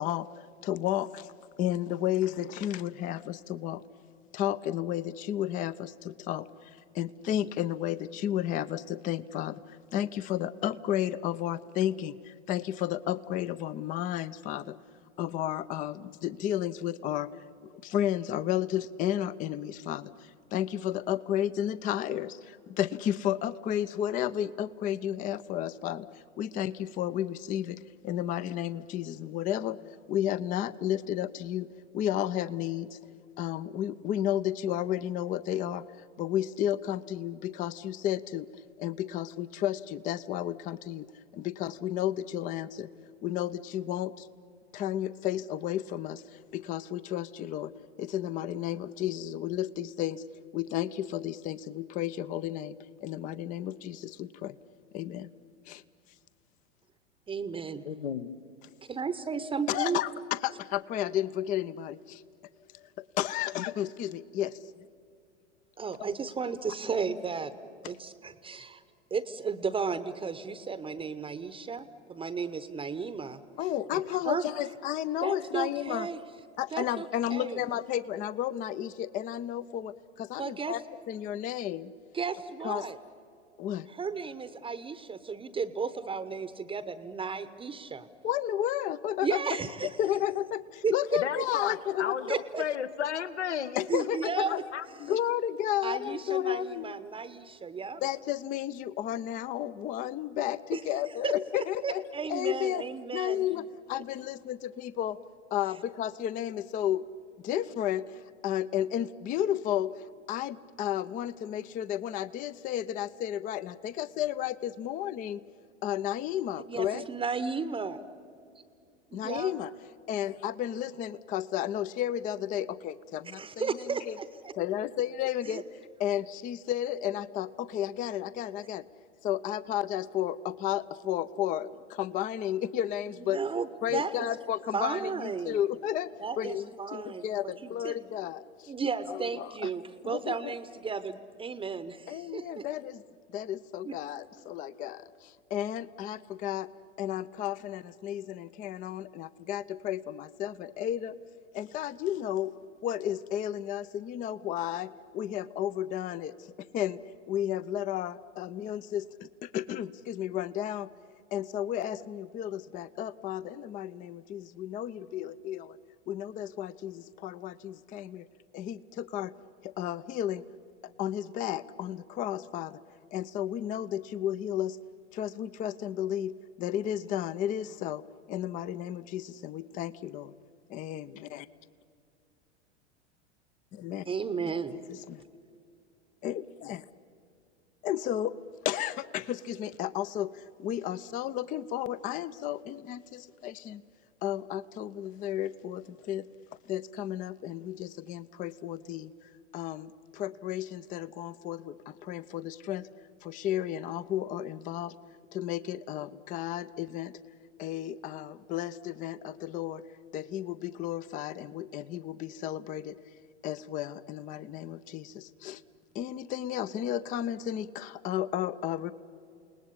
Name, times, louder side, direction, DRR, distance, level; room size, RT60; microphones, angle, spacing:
voice 1, 0.0-1.3 1.6-3.8 4.3-14.8 15.2-17.3 17.8-29.8 30.1-31.7 31.9-33.0 33.4-38.5 38.8-41.1 41.3-42.9 43.2-44.3 44.7-47.7 48.0-50.2 50.5-54.6 54.9-55.3 55.7-55.8 59.7-62.2 62.7-64.6 73.6-76.1 76.6-80.8 81.1-81.9 82.6-82.9 83.6-83.9 88.2-89.6 90.0-92.2 93.8-94.6 95.0-96.9 98.0-102.0 102.3-102.8 103.1-105.2 105.5-107.1 107.4-115.4 115.8-117.0 119.1-119.7 120.1-124.2 124.6-125.6 126.0-128.8 129.2-133.4 133.8-136.1 136.4-136.7 136.9-138.7 139.1-139.7 140.1-140.5 142.1-143.0 143.3-146.7 147.0-151.1 151.5-152.5 152.8-156.4 156.7-157.0 157.3-160.9 161.3-165.8 166.1-168.3 168.5-169.3 169.6-170.4 171.0-172.8 173.1-174.8 175.1-178.0 178.3-180.3 180.7-181.4 183.7-184.0 184.9-185.2 186.2-186.8 187.8-188.3 188.6-193.8 194.2-196.3 196.7-199.1 199.5-202.9 203.2-204.9 205.3-207.1 207.6-209.8 210.1-213.0 213.4-215.6 215.9-218.9, left 11 dB, 25° left, 15 dB, 0.5 m, -32 dB
voice 2, 57.3-57.8 58.9-60.0 65.8-67.5 67.9-68.8 69.1-73.4 73.9-74.0 74.3-74.4 75.2-76.2 76.7-77.6 80.4-80.8 82.1-83.0 83.9-88.1 89.2-90.0 90.8-91.2 92.3-92.6 93.9-94.5 95.0-95.2 95.8-98.0 100.7-100.8 101.2-103.4 116.7-118.0 119.1-119.5 123.4-124.5 125.4-125.6 133.3-134.3 134.7-135.6 136.2-138.0 138.7-142.7 143.8-144.0 184.1-184.8, right 5 dB, 15° right, 13 dB, 0.9 m, -34 dB
voice 3, 57.8-58.3 63.6-63.7 91.2-93.8 94.7-94.8, left 9 dB, 70° left, 13 dB, 1.1 m, -33 dB
29.0 x 19.0 x 8.5 m, 2.4 s
figure-of-eight pair, 90°, 35 cm